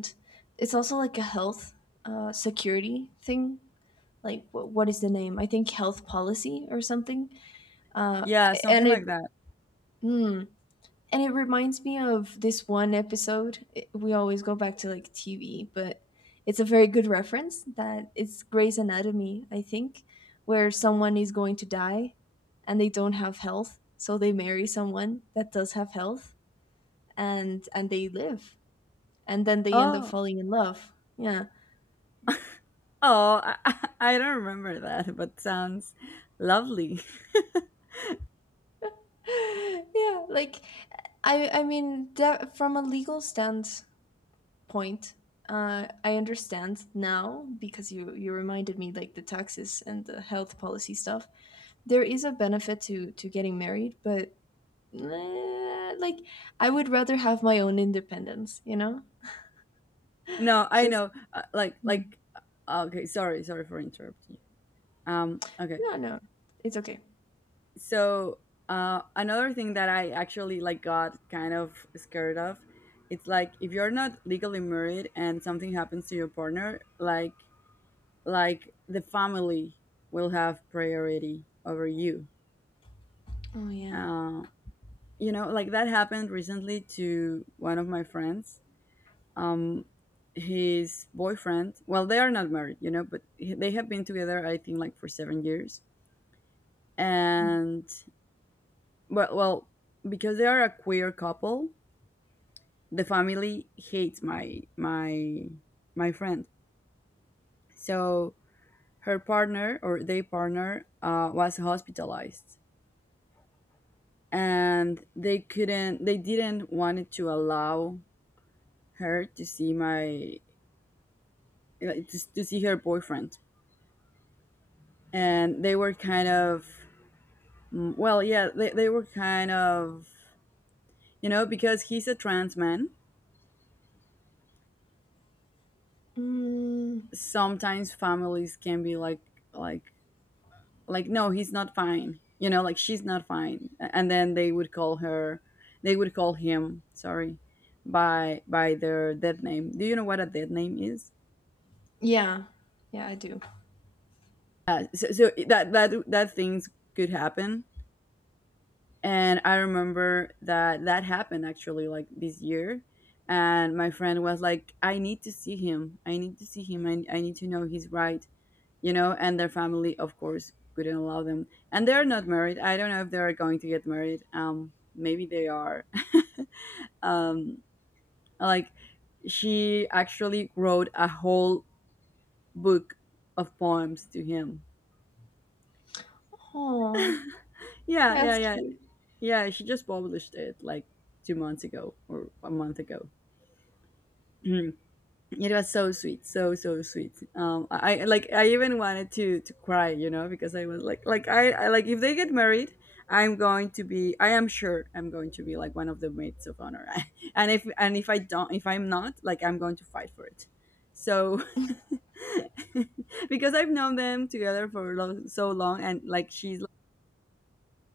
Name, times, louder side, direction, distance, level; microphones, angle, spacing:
voice 1, 0.0-1.7 2.0-3.6 4.2-7.6 7.9-9.1 10.0-10.5 11.1-16.0 16.5-19.9 20.2-22.1 22.7-23.7 24.0-26.3 27.2-28.5 29.3-30.9 31.2-31.5 38.8-39.0 39.2-43.8 44.7-45.1 45.5-51.3 51.5-54.3 54.9-59.5 60.3-60.5 60.8-60.9 61.8-62.0 65.4-65.5 65.8-66.2 66.6-67.0 83.3-84.1 97.4-97.5 136.2-137.1 152.0-152.5 152.9-153.6 185.9-186.1 186.4-187.2 188.1-188.8 211.6-211.7, left 1 dB, 30° left, 2.5 m, -29 dB
voice 2, 8.2-9.3 29.7-30.1 32.3-32.6 33.0-38.2 60.4-62.0 62.7-64.1 65.1-65.8 67.9-68.4 68.7-72.6 73.1-77.3 78.3-78.6 78.9-79.7 80.1-82.3 83.9-84.5 85.2-88.4 89.4-89.8 90.4-95.8 97.0-98.0 99.1-99.6 100.0-101.7 102.9-105.6 106.0-106.4 107.8-108.3 109.0-112.3 114.3-118.0 119.0-120.4 121.8-123.3 125.1-126.9 127.7-130.0 131.2-132.9 137.1-139.2 139.5-139.8 140.9-145.4 145.8-147.4 147.9-151.0 154.7-156.7 157.0-157.6 159.0-162.8 163.3-168.2 168.8-170.5 170.8-171.5 171.7-174.7 174.9-177.6 178.4-178.9 179.2-181.6 182.5-182.9 183.4-184.6 186.9-188.6 189.2-190.8 191.3-193.1 194.4-194.8 195.3-210.3 211.0-211.6 212.2-216.7, left 2 dB, 10° left, 0.4 m, -28 dB
head